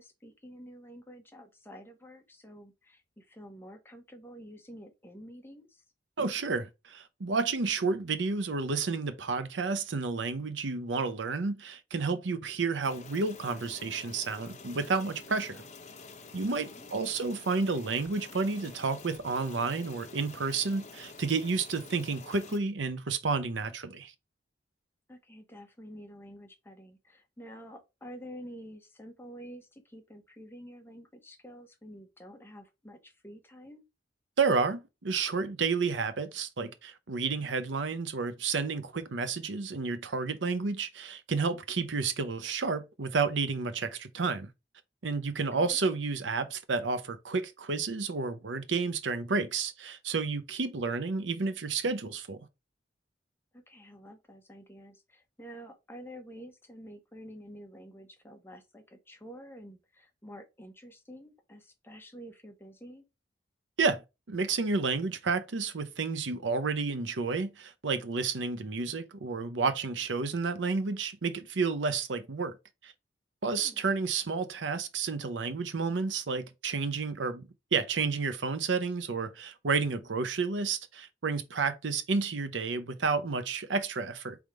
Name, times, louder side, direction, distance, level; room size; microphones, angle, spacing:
voice 1, 0.0-5.8 16.4-16.9 25.1-33.8 45.5-45.8 53.5-63.0 73.5-73.8, equal, 15° left, 1.0 m, -49 dB
voice 2, 6.2-15.6 16.3-24.1 34.4-44.5 45.0-52.4 63.8-64.0 64.3-72.6 72.8-72.9 73.4-77.4 77.7-84.4, right 4 dB, 85° right, 0.7 m, -31 dB
sound 1, 12.8-22.6, left 4 dB, 40° left, 0.8 m, -49 dB
4.8 x 3.5 x 3.1 m
head